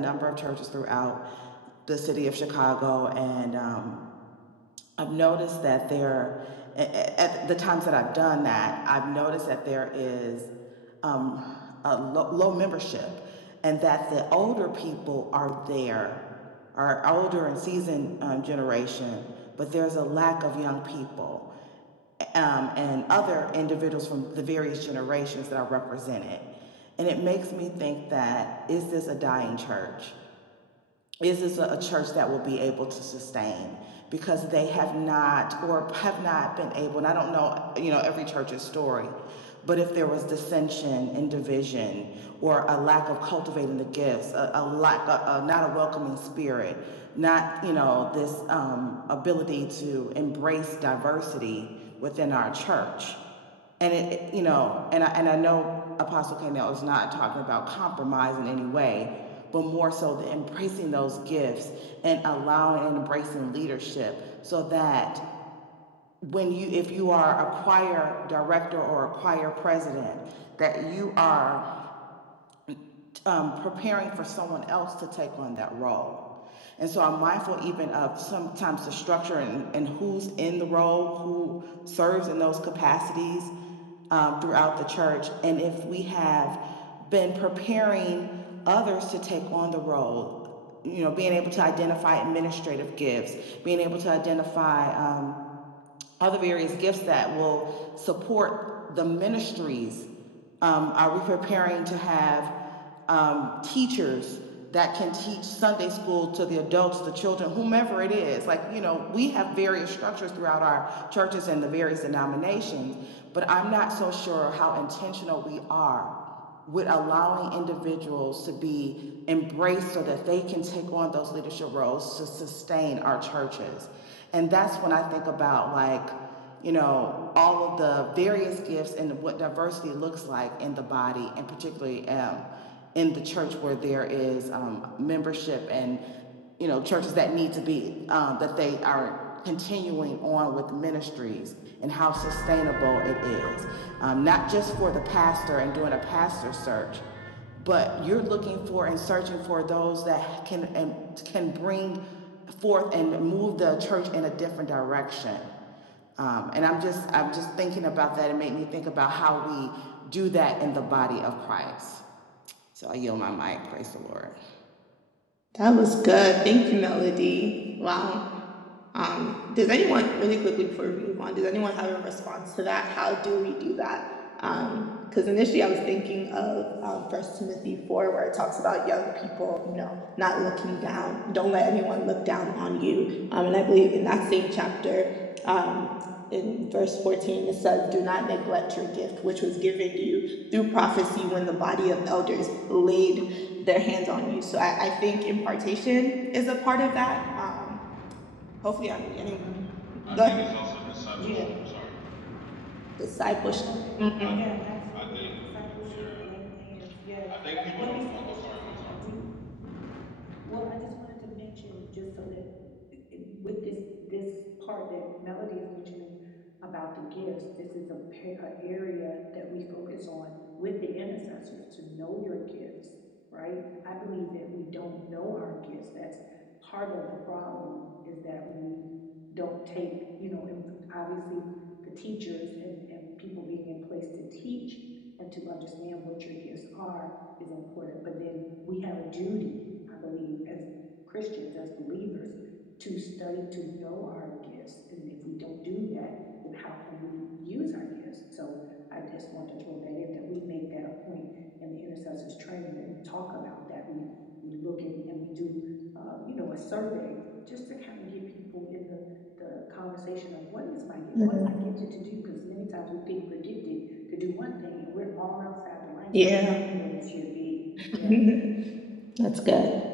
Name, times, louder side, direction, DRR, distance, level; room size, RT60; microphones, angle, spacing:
voice 1, 0.0-1.5 1.9-4.0 5.0-6.3 6.8-10.4 11.0-16.2 16.7-19.2 19.6-21.4 22.3-26.4 27.0-30.1 31.2-51.7 52.0-53.2 53.8-55.7 56.0-59.1 59.5-64.1 64.4-65.1 66.2-70.2 70.6-71.7 73.3-76.2 76.6-83.5 84.1-88.3 88.7-90.3 90.8-95.4 96.2-98.5 98.9-99.9 100.6-102.4 103.1-104.4 104.7-116.1 116.7-118.9 119.3-126.0 126.6-132.4 133.0-136.1 136.6-139.1 139.4-141.5 141.8-146.9 147.6-150.9 151.3-152.0 152.6-155.5 156.2-162.0 162.8-164.5, right 4 dB, 50° right, 8 dB, 0.5 m, -26 dB
sound 1, 142.1-149.4, right 2 dB, 85° right, 1.2 m, -37 dB
voice 2, 165.5-167.5 167.8-168.2 168.9-174.0 174.4-185.1 185.4-185.9 186.3-197.8 198.6-199.4 200.1-200.3 201.0-201.1 203.0-203.6 204.0-204.4 261.1-261.5 266.1-266.6 267.8-268.7 269.2-269.7, equal, ahead, 0 dB, 0.5 m, -25 dB
sound 2, 196.7-212.3, left 1 dB, 90° left, 2.2 m, -44 dB
voice 3, 199.2-199.6 200.0-200.4 201.2-201.5 203.4-204.0 204.3-207.3 207.8-209.3 210.4-212.7 213.1-214.2 214.6-216.1 216.6-222.7 223.3-226.1 226.6-228.9 229.3-229.9 230.2-231.5 231.8-234.8 235.2-237.1 237.4-239.6 239.9-240.6 241.1-242.3 242.8-246.1 246.4-248.6 248.9-251.2 251.6-254.1 254.4-255.6 255.9-257.2 257.5-259.0 259.4-263.8 264.1-266.3 266.7-267.6 268.0-268.1, left 1 dB, 65° left, 0 dB, 1.6 m, -38 dB
voice 4, 200.1-201.4 201.7-201.9 204.2-204.3 204.9-205.4 205.9-206.3 206.8-209.0, left 1 dB, 35° left, 1 dB, 1.5 m, -38 dB
12.5 x 5.2 x 7.6 m, 2.1 s
head